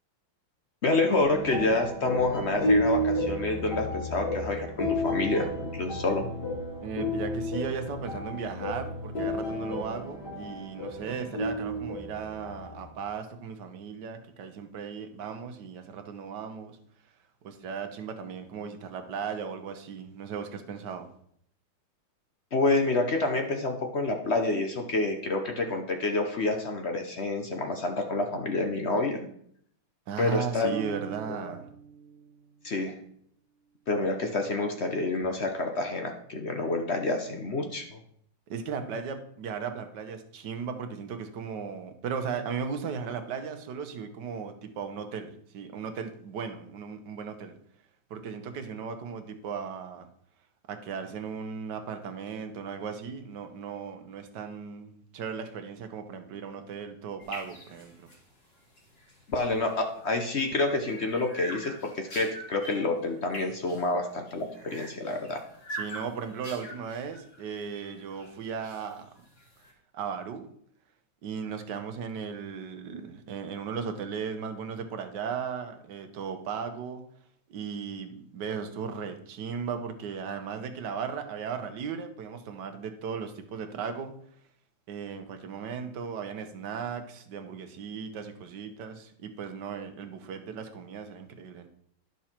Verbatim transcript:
Me alejo ahora que ya estamos a nada de seguir a vacaciones. ¿Dónde has pensado que vas a viajar con tu familia? Incluso solo. Eh, ya que sí, yo ya estaba pensando en viajar, porque hace rato no lo hago, y no sé, estaría bacano como ir a, a Pasto con mi familia, que casi siempre vamos y hace rato no vamos, o estaría chimba también como visitar la playa o algo así, no sé, vos qué has pensado. Pues mira que también pensé un poco en la playa y eso que creo que te conté que yo fui a San Andrés en Semana Santa con la familia de mi novia. Pero Ah, sí, está, verdad. sí, pero mira que esta sí me gustaría ir, no sé, a Cartagena, que yo no he vuelto allá hace mucho. Es que la playa, viajar a la playa es chimba porque siento que es como... Pero, o sea, a mí me gusta viajar a la playa solo si voy como tipo a un hotel, ¿sí? A un hotel bueno, un, un buen hotel. Porque siento que si uno va como tipo a, a quedarse en un apartamento o algo así, no, no, no es tan chévere la experiencia como, por ejemplo, ir a un hotel todo pago, por ejemplo. Vale, no, a- ahí sí creo que sí entiendo lo que dices, porque es que creo que el hotel también suma bastante a la experiencia, la verdad. Sí, no, por ejemplo, la última vez eh, yo fui a, a Barú y nos quedamos en, el, en, en uno de los hoteles más buenos de por allá, eh, todo pago y ves, estuvo re chimba porque además de que la barra, había barra libre, podíamos tomar de todos los tipos de trago eh, en cualquier momento, habían snacks de hamburguesitas y cositas y pues no, el, el buffet de las comidas era increíble.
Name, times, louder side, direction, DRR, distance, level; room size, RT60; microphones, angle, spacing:
voice 1, 0.8-6.3 22.5-29.3 30.2-30.7 31.3-31.4 32.6-33.0 33.9-38.0 59.3-65.4, left 2 dB, 50° left, 5 dB, 0.8 m, -28 dB
sound 1, 1.1-12.9, equal, 80° left, 4.1 m, -31 dB
voice 2, 6.8-16.8 17.4-21.1 30.1-31.7 38.5-47.6 48.1-50.1 50.7-58.1 65.7-69.1 69.9-70.5 71.2-77.0 77.5-84.2 84.9-91.7, right 6 dB, 65° right, 7 dB, 1.5 m, -36 dB
sound 2, 30.6-33.0, right 4 dB, 90° right, 1.9 m, -43 dB
sound 3, 57.2-69.7, right 1 dB, 30° left, 2.2 m, -45 dB
11.0 x 6.2 x 4.4 m, 0.66 s
omnidirectional pair, 2.0 m